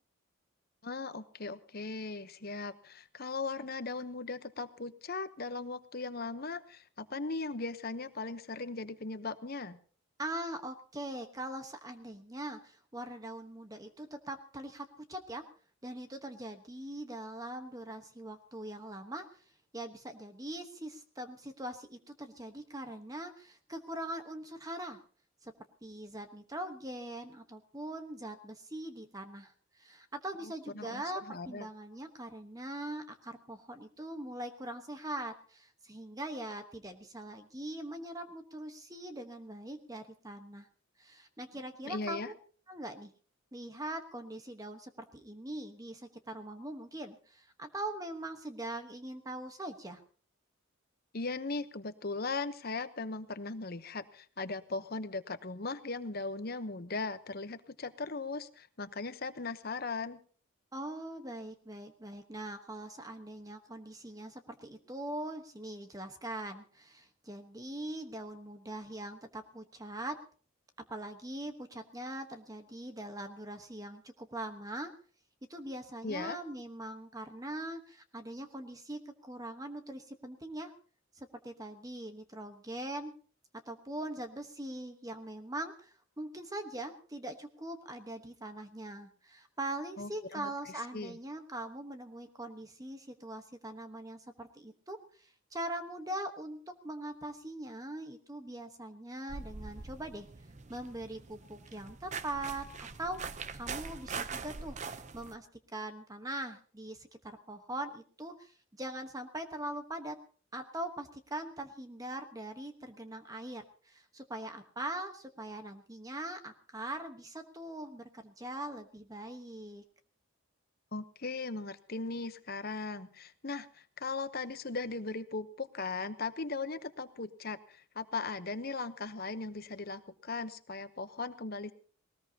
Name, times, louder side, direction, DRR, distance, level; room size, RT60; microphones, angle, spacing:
voice 1, 0.8-9.8 30.4-31.7 41.8-42.3 51.1-60.2 76.0-76.4 90.0-91.2 120.9-131.7, left 3 dB, 45° left, 12 dB, 0.9 m, -38 dB
voice 2, 10.2-15.4 15.8-19.4 19.7-25.0 25.4-25.5 25.8-40.7 41.0-42.3 42.7-43.1 43.5-50.0 60.7-70.2 70.9-74.9 75.5-80.7 81.2-83.1 83.7-100.3 100.7-104.8 105.1-110.2 110.5-119.8, right 1 dB, 15° right, 7 dB, 1.1 m, -42 dB
sound 1, 99.3-105.4, right 5 dB, 35° right, 0.7 m, -43 dB
19.5 x 19.0 x 2.9 m, 0.42 s
head